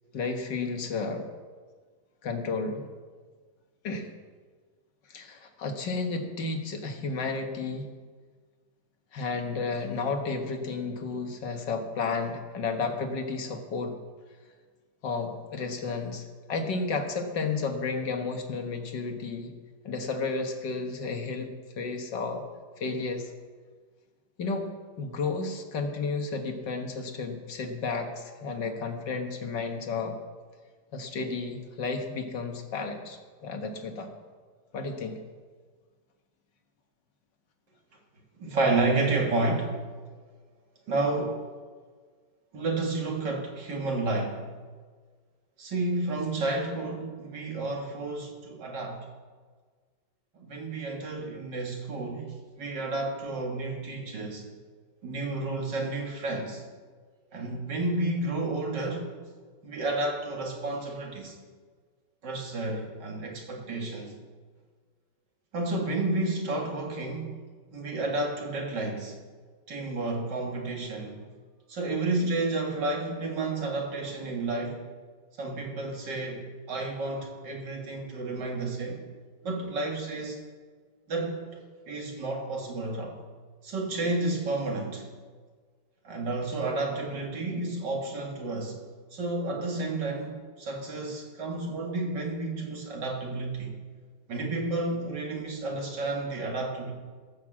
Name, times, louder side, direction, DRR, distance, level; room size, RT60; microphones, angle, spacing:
voice 1, 0.1-1.2 2.2-2.8 3.8-4.1 5.1-7.9 9.1-13.9 15.0-19.5 19.8-22.4 22.8-23.3 24.4-24.7 25.0-30.2 30.9-34.1 34.7-35.2, left 4 dB, 80° left, 4 dB, 2.0 m, -32 dB
voice 2, 38.4-39.7 40.9-41.4 42.5-44.4 45.6-49.0 50.3-54.4 55.0-56.6 57.3-59.1 59.6-61.3 62.2-64.1 65.5-67.4 67.7-69.1 69.7-71.2 71.7-74.8 75.4-79.0 79.4-80.4 81.1-83.2 83.6-85.1 86.0-88.8 89.1-93.8 94.3-96.9, right 2 dB, 75° right, 0 dB, 2.7 m, -31 dB
16.0 x 6.7 x 7.5 m, 1.5 s
omnidirectional pair, 1.9 m